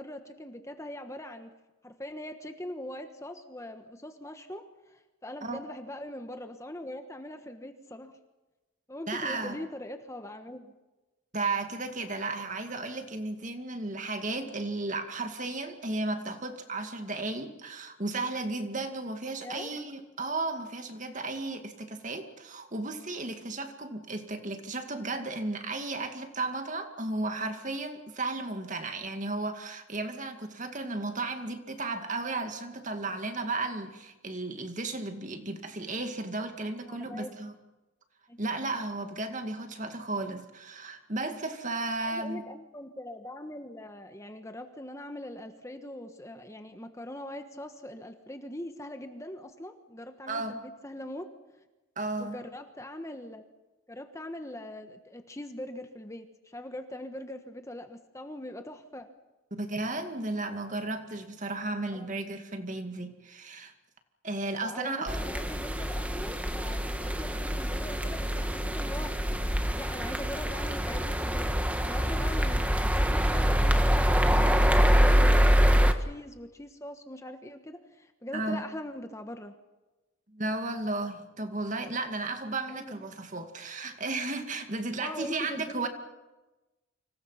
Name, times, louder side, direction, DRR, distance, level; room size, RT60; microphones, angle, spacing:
voice 1, 0.0-1.5 1.8-8.1 8.9-10.7 19.4-19.8 36.9-37.3 38.3-38.4 42.0-51.3 52.2-53.4 53.9-59.1 61.9-62.1 64.6-69.2 69.5-79.5 82.7-83.0 85.0-85.9, left 1 dB, 15° left, 7 dB, 1.3 m, -42 dB
voice 2, 9.1-9.6 11.3-37.5 38.4-42.4 50.3-50.5 52.0-52.4 59.5-63.7 64.2-65.2 78.3-78.6 80.3-85.9, right 2 dB, 35° right, 6 dB, 2.2 m, -34 dB
sound 1, 65.1-75.9, equal, 5° right, 1.3 m, -25 dB
29.5 x 26.0 x 5.8 m, 1.1 s
head